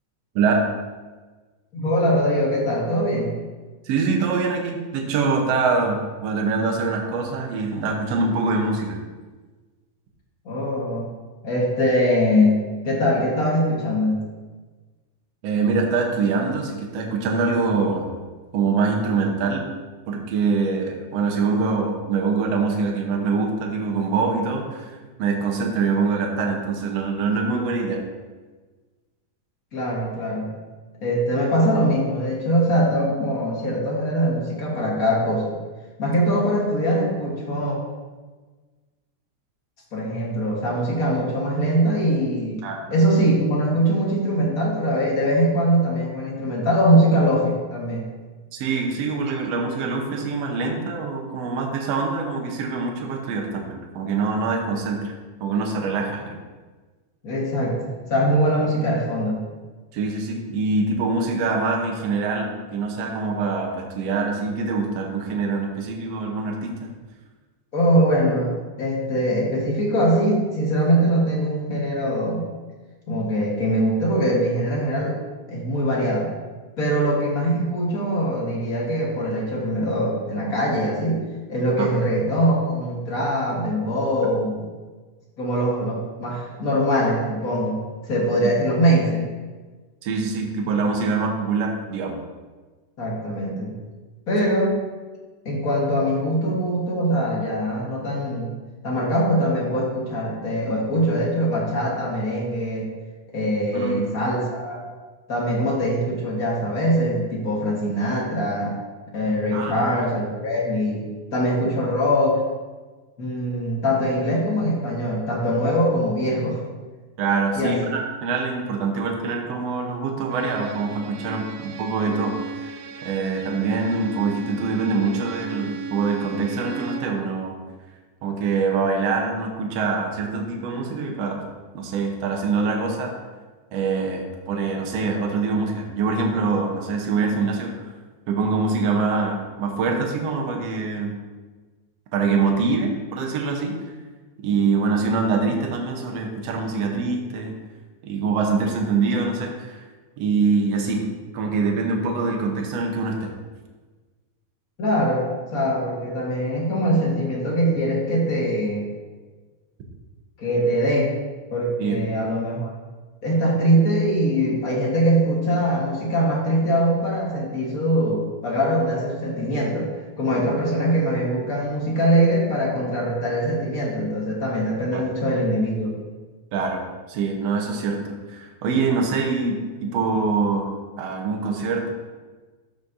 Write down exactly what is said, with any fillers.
Hola. Hola Rodrigo, ¿qué tal? ¿Todo bien? Sí, sí, todo bien aquí. De hecho, estaba bueno, terminando de hacer unas cosas y estaba escuchando un poco de música. Oh, este, ¿qué tal? ¿Qué estabas escuchando? Eh, mira, estaba estudiando, así que estaba escuchando algo como más instrumental, porque, bueno, si pongo, me pongo la música que más me gusta, tipo con voz y todo, me desconcentro y me pongo a cantar, entonces no, no, no es muy buena idea. Claro, claro. Este, me pasa lo mismo. De hecho, o sea, tengo como ciertos géneros de música para cada cosa. Más que todo para estudiar escucho, por ejemplo, o sea, música mucho más lenta y Ah, eso sí, como no escucho mucho instrumental, pero a ve- de vez en cuando también es buena instrumental o música lofi también. sí, sí, como la, la música lofi así más lenta o como más de esa onda, como que sirve mucho para estudiar también, como que no, no desconcentra, como que no se relaja al tiro. Exacto. O sea, es muy buena música de fondo. Sí, sí, sí. Y tipo música más en general, que no sea como para estudiar, así. ¿Qué te gusta? ¿Algún género en específico, algún artista? Oh, bueno, este, específico así, sinceramente no tengo un género como que, que me guste porque mi género en general es muy variado. Pero lo que más escucho, diría que por el hecho primero de la calle y así, es lo que es el reggaetón, trap, dembow, como los, los más normales, supongo. Se podría decir los mainstream. Sí, sí, sí, tipo la música más popular, digamos. Exactamente. Pero en cuanto a mis gustos, gustos, o sea, ya no tan, tan marcados, pues también puedo escucharte, o escucho, de hecho, bachata, merengue, eh, Mm. salsa. También, como te dije, escucho jazz a veces, tipo Frank Sinatra, eh, Ray Ah, Charles, Elvis Presley. También escucho rock, mm, tanto en inglés como en español, tanto nuevo como viejo. claro, Y sí, bueno, así. al final es importante igual tener como los gustos variados, como para escuchar un, un poco de todo. Eh, también, como dijiste tú, depende mucho del, como del contexto en el que uno esté. Uno, como que para bailar uno escucha cierto tipo de música y para, no sé, estar haciendo otra cosa, eh, pone, no sé, otro tipo de música. Yo, por ejemplo, no sé, si voy al gimnasio, me pongo música más, más fuerte, así como para que, para que motive, por decirlo así. Y bueno, si uno anda triste también suele escuchar música triste y como para sentirse entendido, no sé. Y así, como que depende un poco del contexto en el que uno esté. Claro, o sea, porque también es como el sentimiento que quieres que te que te dé, Sí, porque a lo mejor estás triste y hay gente que escucha música más triste aún para sentir su, para la redundancia, su sentimiento, como hay otras personas que más bien buscan música alegre para contrarrestar el sentimiento, entonces también depende mucho del individuo. claro, sí, no, eso es cierto. Oye, no sé, y tipo algún concierto.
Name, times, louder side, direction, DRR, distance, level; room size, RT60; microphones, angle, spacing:
voice 1, 0.4-0.7 3.9-9.0 15.4-18.1 18.5-19.7 20.1-28.1 42.6-42.8 48.5-55.1 55.4-56.4 59.9-66.7 81.8-81.9 90.0-92.2 103.7-104.2 109.5-109.8 117.2-122.3 123.0-127.6 128.2-131.4 131.7-133.2 133.7-137.7 138.3-141.2 142.1-143.8 144.4-147.6 148.0-149.8 150.2-151.0 151.3-153.3 161.8-162.0 174.9-175.0 176.5-178.0 178.3-180.7 181.0-181.9, right 4 dB, 65° right, 2 dB, 1.9 m, -24 dB
voice 2, 1.7-3.3 10.4-11.1 11.4-14.2 29.7-30.5 31.0-35.5 36.0-37.8 39.9-42.6 42.9-48.0 57.2-59.4 67.7-72.5 73.1-75.2 75.5-76.3 76.8-81.2 81.5-84.6 85.4-87.8 88.1-89.2 93.0-93.7 94.3-94.7 95.4-98.5 98.8-102.9 103.3-104.9 105.3-108.7 109.1-112.4 113.2-116.6 117.6-117.9 154.8-158.9 160.4-161.1 161.5-162.7 163.2-169.9 170.2-175.9, equal, 40° left, -4 dB, 1.3 m, -22 dB
Bowed string instrument, 120.3-127.2, right 5 dB, 85° right, 2.2 m, -36 dB
13.0 x 5.2 x 2.7 m, 1.3 s
omnidirectional pair, 3.5 m